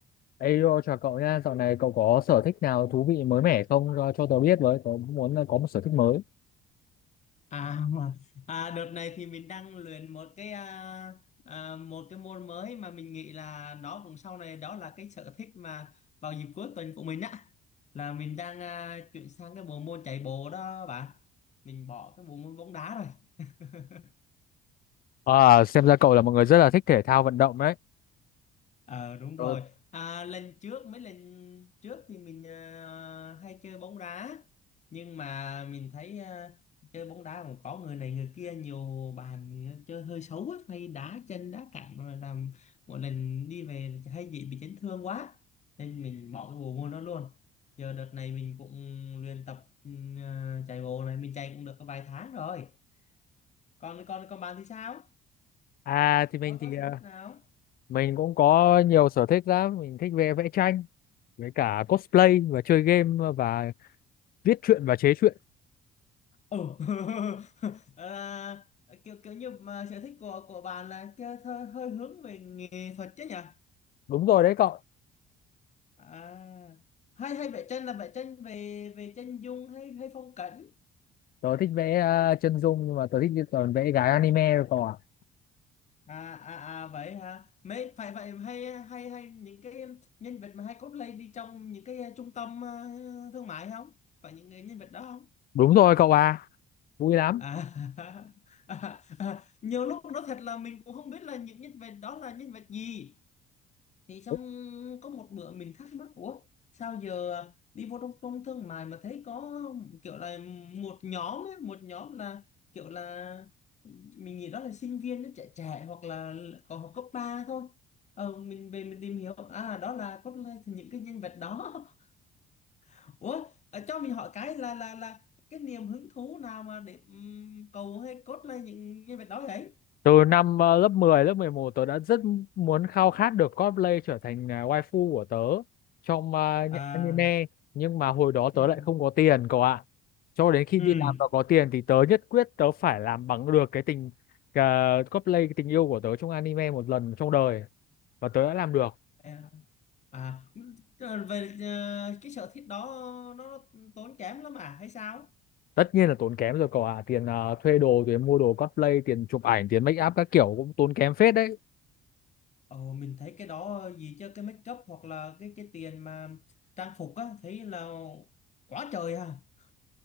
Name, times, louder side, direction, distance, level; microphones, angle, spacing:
voice 1, 0.4-6.2 25.3-27.7 29.4-29.6 55.9-57.0 57.9-60.9 61.4-63.7 64.4-65.3 74.1-74.8 81.4-85.0 95.5-96.4 97.0-97.4 130.1-135.6 136.1-137.5 137.8-139.8 140.4-144.1 144.5-147.7 148.2-148.9 155.8-161.6, left 13 dB, 60° left, 0.8 m, -23 dB
voice 2, 7.5-11.2 11.5-17.5 17.9-21.2 21.6-24.1 28.9-34.4 34.9-36.6 36.9-45.4 45.8-47.3 47.8-52.7 53.8-55.1 56.5-57.4 66.5-73.5 76.0-76.8 77.2-80.7 86.1-93.9 94.2-95.3 97.4-103.1 104.1-106.4 106.7-112.4 112.7-113.5 113.8-117.7 118.2-121.9 122.9-125.2 125.5-129.7 136.7-137.3 138.5-138.9 140.8-141.3 149.2-149.6 150.1-155.3 162.7-166.4 166.8-168.3 168.7-169.7, left 8 dB, 45° left, 1.7 m, -39 dB
cardioid pair, 110°, 17 cm